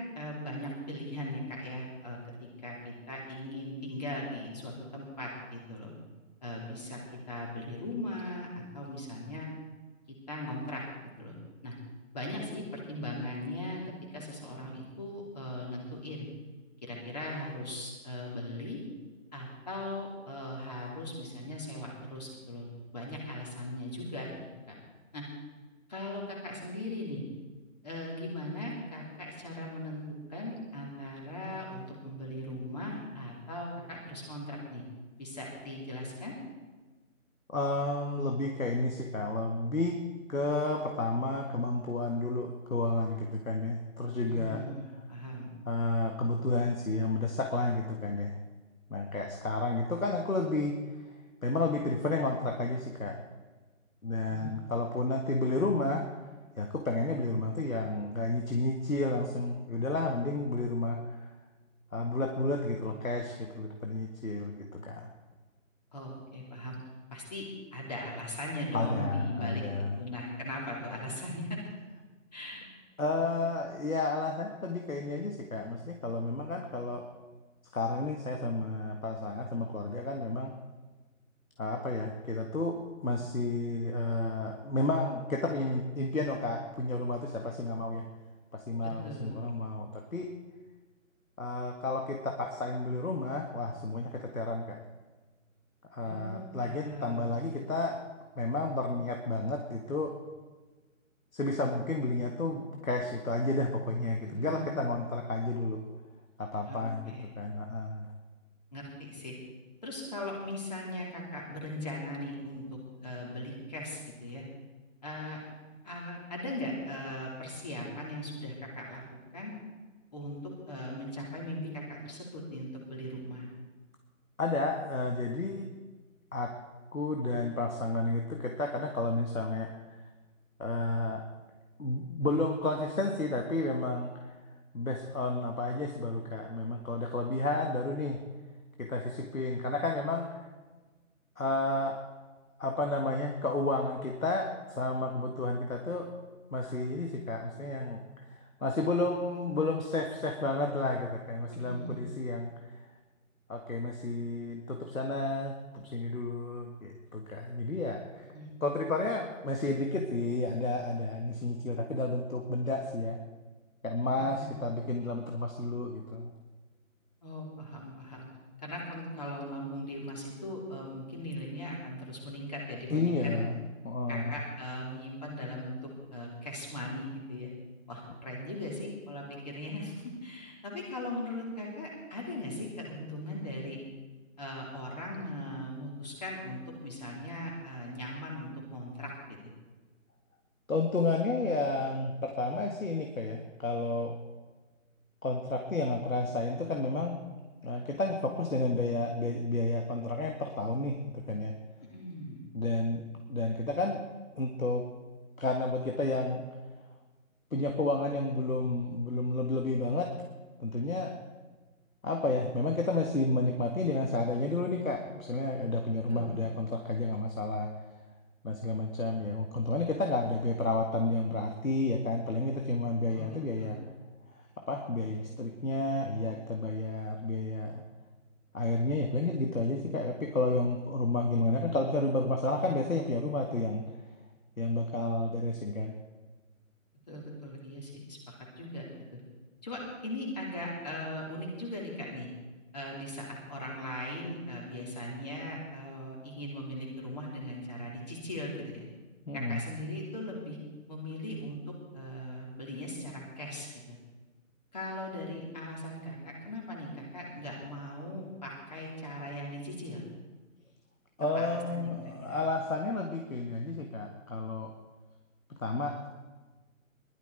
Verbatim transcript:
eee, banyak pilihan ya, Kak, ya, eee, ketika kita ingin tinggal di suatu tempat gitu loh. Eee, bisa kita beli rumah atau misalnya kita ngontrak gitu loh. Nah, banyak sih pertimbangannya ketika seseorang itu, eee, nentuin kira-kira harus, eee, beli atau, eee, harus misalnya sewa terus gitu loh. Banyak alasannya juga gitu kan. Nah, kalau Kakak sendiri nih, eee, gimana Kakak cara menentukan antara untuk membeli rumah atau Kakak terus kontrak nih? Bisa dijelaskan? Mmm, lebih ke ini sih, Kak, lebih ke pertama kemampuan dulu keuangan gitu kan ya, terus juga, Mmm, paham. eee, kebutuhan sih yang mendesak lah gitu kan ya. Nah kayak sekarang itu kan aku lebih memang lebih prefer yang ngontrak aja sih, Kak. Dan kalaupun nanti beli rumah, ya aku pengennya beli rumah tuh yang nggak nyicil-nyicil langsung, ya udahlah mending beli rumah, eee, bulat-bulat gitu loh, cash gitu daripada nyicil gitu, Kak. Oke, paham. Pasti ada alasannya dong Ada di balik ada. itu. Nah, kenapa tuh alasannya? Eee, ya alasannya lebih ke ini aja sih, Kak, maksudnya kalau memang kan kalau sekarang nih saya sama pasangan, sama keluarga kan memang, eee, apa ya, kita tuh masih, eee, memang kita punya impian dong, Kak, punya rumah tuh siapa sih nggak mau ya? Pasti mau, semua orang Betul. mau. Tapi, eee, kalau kita paksain beli rumah, wah semuanya keteteran, Kak. Eee, Oh, Lagian tambah paham. lagi kita memang berniat banget itu sebisa mungkin belinya tuh cash itu aja dah pokoknya gitu, enggak lah kita ngontrak aja dulu, nggak apa-apa gitu Oke. kan, heeh. Ngerti sih. Terus kalau misalnya Kakak berencana nih untuk, eee, beli cash gitu ya, eee, a ada nggak, eee, persiapan yang sudah Kakak lakukan untuk, eee, mencapai mimpi Kakak tersebut nih untuk beli rumah? Ada, eee, jadi aku dan pasangan itu kita kadang kalau misalnya, eee, belum konsisten sih tapi memang based on apa aja sih baru, Kak, memang kalau ada kelebihan baru nih kita sisipin karena kan memang, eee, apa namanya, keuangan kita sama kebutuhan kita tuh masih ini sih, Kak, maksudnya yang masih belum belum safe-safe banget lah gitu kan, masih dalam kondisi yang oke masih tutup sana, tutup sini dulu gitu kan. Jadi ya Mhm. kalau prefer masih dikit sih, ada ada nyicil-nyicil tapi dalam bentuk benda sih ya, kayak emas kita Oh. bikin dalam bentuk emas dulu gitu. Oh, paham paham. Karena kan kalau nabung di emas itu, eee, mungkin nilainya akan terus meningkat ya Iya, dibandingkan Kakak, heeh. eee, menyimpan dalam bentuk, eee, cash money gitu ya. Wah, keren juga sih pola pikirnya. Tapi kalau menurut Kakak, ada nggak sih keuntungan dari, eee, orang memutuskan untuk misalnya, eee, nyaman untuk ngontrak gitu? Keuntungannya yang pertama sih ini, Kak, ya, kalau kontrak tuh yang aku rasain tuh kan memang, eee, kita fokus dengan biaya biay biaya kontraknya per tahun nih gitu kan ya. Mhm. Dan dan kita kan untuk karena buat kita yang punya keuangan yang belum belum lebih-lebih banget, tentunya apa ya, memang kita masih menikmati dengan seadanya dulu nih, Kak. Misalnya udah punya rumah, Betul. udah kontrak aja nggak masalah, dan segala macam ya. Keuntungannya kita nggak ada biaya perawatan yang berarti ya kan, paling kita cuma biaya itu biaya Betul. apa, biaya listriknya, ya kita bayar biaya airnya ya paling gitu aja sih, Kak. Tapi kalau yang rumah gimana kan kalau misalnya rumah bermasalah kan biasanya yang punya rumah tuh yang yang bakal beresin kan. Betul betul, iya sih, sepakat juga gitu. Cuma ini agak, eee, unik juga nih, Kak, nih, eee, di saat orang lain, eee, biasanya, eee, ingin memiliki rumah dengan cara dicicil gitu ya. Kakak Mhm. sendiri itu lebih memilih untuk, eee, belinya secara cash gitu. Kalau dari alasan Kakak, kenapa nih Kakak nggak mau pakai cara yang dicicil? Apa Mmm, alasannya kira-kira? alasannya lebih ke ini aja sih, Kak, kalau pertama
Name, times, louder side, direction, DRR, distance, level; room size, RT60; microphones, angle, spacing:
voice 1, 0.0-5.9 6.4-7.0 7.3-9.5 10.3-10.8 11.2-11.4 11.6-11.7 12.1-13.8 14.1-16.3 16.8-18.8 19.3-24.3 24.7-24.8 25.1-25.2 25.9-27.2 27.8-30.0 30.3-34.8 35.2-36.3 44.3-45.5 54.3-54.5 65.9-66.8 67.1-67.5 67.7-71.6 72.3-72.7 88.8-89.5 96.0-97.3 104.2-104.9 106.7-107.3 108.7-109.3 109.8-114.4 115.0-115.4 115.8-119.0 119.3-119.5 120.1-123.5 151.5-152.1 158.3-158.5 164.1-164.5 167.2-168.2 168.6-173.4 174.1-175.8 176.1-177.5 177.9-183.8 184.4-189.5 201.9-202.4 216.1-216.3 223.1-223.8 237.1-238.8 239.1-239.2 239.6-242.3 242.7-248.9 249.3-250.6 250.9-254.0 254.7-260.0 261.3-262.4, left 1 dB, 30° left, -2 dB, 3.3 m, -39 dB
voice 2, 37.5-40.0 40.3-44.6 45.7-48.4 48.9-50.8 51.4-53.2 54.0-56.3 56.6-61.3 61.9-65.1 68.7-70.0 73.0-77.0 77.7-80.6 81.6-88.1 88.5-90.3 91.4-94.8 95.9-98.0 98.4-100.1 101.3-105.8 106.4-108.1 124.4-125.7 126.3-126.5 126.9-130.0 130.6-131.2 131.8-134.3 134.7-138.2 138.8-140.3 141.4-142.0 142.6-146.1 146.5-152.8 153.5-158.3 158.6-163.2 163.8-166.3 172.9-173.6 173.8-174.4 190.7-194.2 195.2-197.2 197.6-201.6 202.5-204.0 204.4-204.9 205.4-206.5 207.5-210.1 210.6-211.1 212.0-217.7 218.4-223.8 224.6-227.8 228.5-233.8 234.6-236.0 249.3-249.6 261.2-264.7 265.5-266.1, left 2 dB, 75° left, 3 dB, 1.9 m, -31 dB
20.0 x 12.0 x 4.7 m, 1.3 s
figure-of-eight pair, 165°, 42 cm